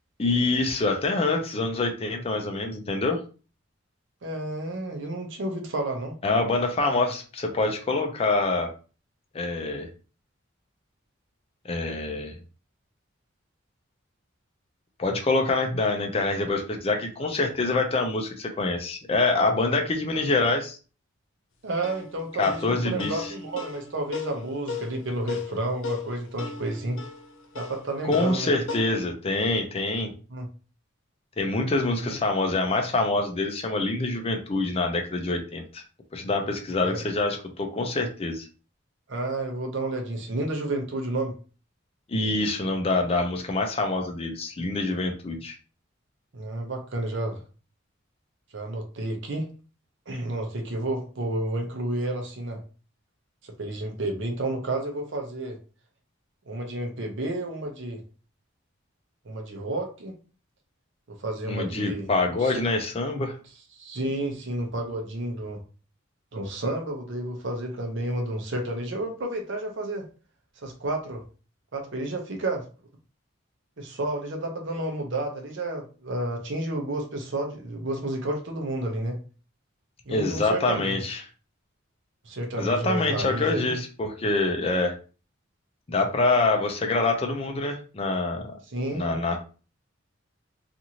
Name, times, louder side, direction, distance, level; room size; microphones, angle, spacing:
voice 1, 0.2-3.2 6.2-8.7 9.3-9.9 11.6-12.4 15.0-20.8 22.4-23.3 28.1-30.1 31.4-35.8 36.1-38.5 42.1-45.6 61.5-63.3 80.1-81.2 82.6-84.9 85.9-88.6 88.9-89.4, left 2 dB, 30° left, 0.4 m, -25 dB
voice 2, 4.2-6.2 21.6-27.0 27.5-28.5 30.3-30.5 32.0-32.2 36.8-37.0 39.1-41.3 46.3-47.4 48.5-49.5 50.1-52.6 53.4-55.6 56.5-58.0 59.2-60.2 61.1-62.1 62.4-62.6 63.8-65.6 66.3-70.1 70.6-71.2 71.7-72.6 73.8-79.2 80.1-81.0 82.2-83.7 88.7-89.2, right 1 dB, 60° right, 0.7 m, -31 dB
sound 1, 21.8-28.8, left 4 dB, 80° left, 0.6 m, -37 dB
2.7 x 2.5 x 2.8 m
head